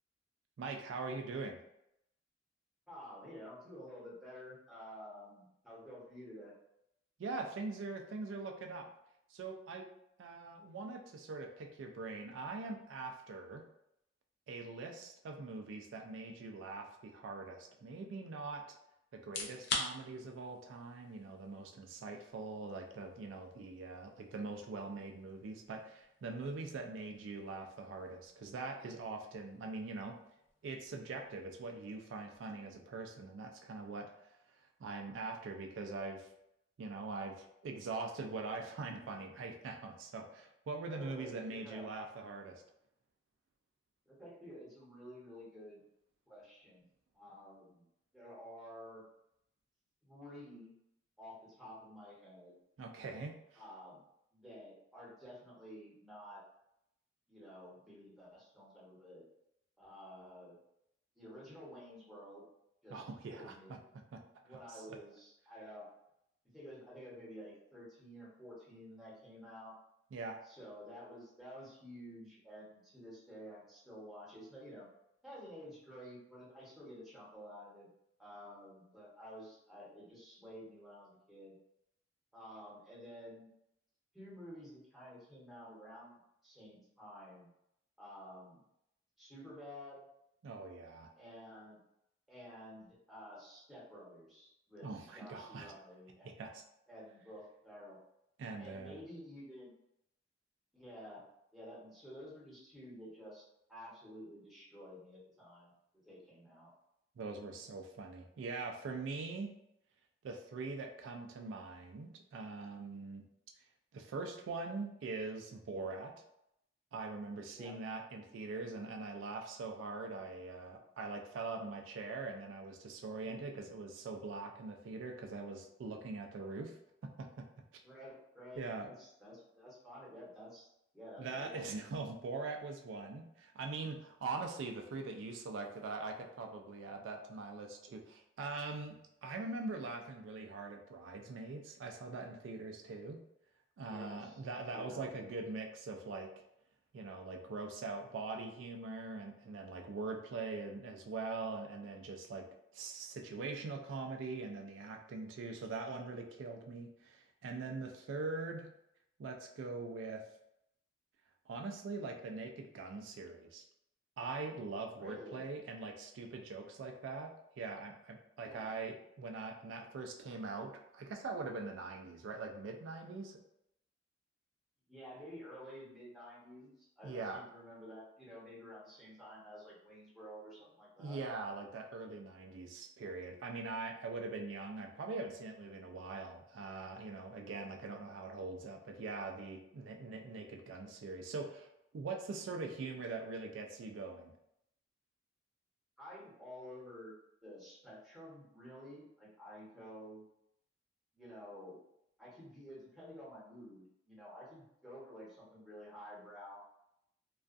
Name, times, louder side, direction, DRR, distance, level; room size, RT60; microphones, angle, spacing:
voice 1, 0.6-1.6 7.2-8.9 9.3-9.9 10.2-13.6 14.5-18.6 19.1-30.2 30.6-34.1 34.8-36.3 36.8-42.6 52.8-53.6 62.9-63.5 64.1-64.2 64.7-65.0 70.1-70.4 90.4-91.1 94.8-95.7 96.2-96.6 98.4-99.0 107.2-109.6 110.2-113.2 113.9-116.1 116.9-126.8 127.2-127.3 128.6-128.9 131.2-143.2 143.8-146.3 146.9-152.5 152.7-158.7 159.2-160.2 161.5-163.6 164.2-173.4 177.0-177.4 181.0-194.3, right 3 dB, 85° right, 3 dB, 0.3 m, -43 dB
voice 2, 2.9-6.5 40.9-41.9 44.1-45.8 46.3-46.9 47.1-47.9 48.1-49.0 50.0-50.7 51.2-52.6 53.6-54.0 54.3-56.4 57.3-59.3 59.8-60.6 61.1-62.5 62.8-63.0 63.3-63.8 64.4-65.9 66.5-69.8 70.4-74.9 75.2-77.9 78.2-81.6 82.3-83.5 84.1-87.5 88.0-88.6 89.2-90.0 91.2-91.8 92.3-96.3 96.9-98.0 98.6-99.7 100.7-101.2 101.5-103.4 103.7-106.7 117.5-117.7 123.2-123.4 127.8-130.7 130.9-131.7 143.8-144.4 144.7-145.0 165.0-165.4 168.4-168.7 174.9-176.7 177.0-181.2 196.0-197.1 197.4-200.2 201.1-201.8 202.2-206.6, equal, ahead, -7 dB, 0.9 m, -51 dB
sound 1, 19.2-34.0, left 3 dB, 60° left, 0.4 m, -48 dB
2.3 x 2.3 x 2.4 m, 0.78 s
head